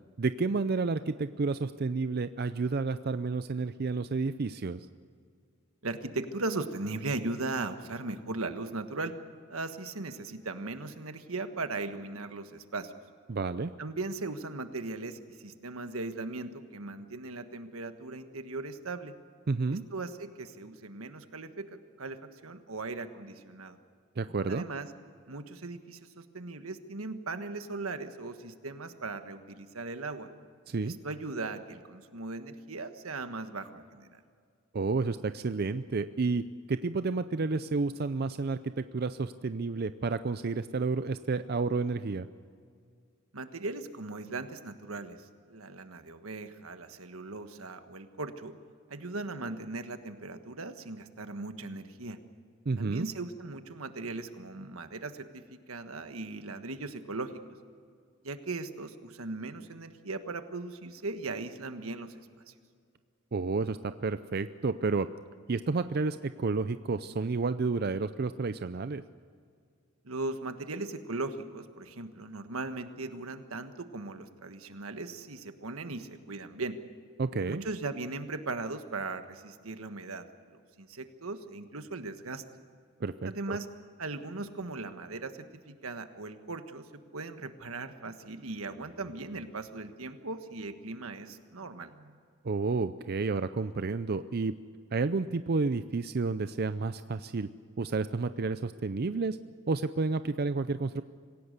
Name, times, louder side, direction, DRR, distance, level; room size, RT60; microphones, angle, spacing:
voice 1, 0.2-4.9 13.3-13.7 19.5-19.8 24.2-24.7 30.7-31.0 34.7-36.4 36.7-42.3 52.7-53.1 63.3-65.1 65.5-69.0 77.2-77.6 83.0-83.6 92.4-94.5 94.9-97.5 97.8-99.4 99.7-101.0, right 4 dB, 45° right, 12 dB, 0.5 m, -30 dB
voice 2, 5.8-9.1 9.5-12.9 13.8-19.1 19.7-23.8 24.5-24.9 25.3-30.3 30.8-34.2 43.3-48.5 48.9-52.2 52.8-57.3 58.2-62.2 70.0-76.8 77.5-82.4 83.2-83.7 84.0-92.1, right 3 dB, 85° right, 8 dB, 1.4 m, -38 dB
26.0 x 16.5 x 6.7 m, 2.2 s
head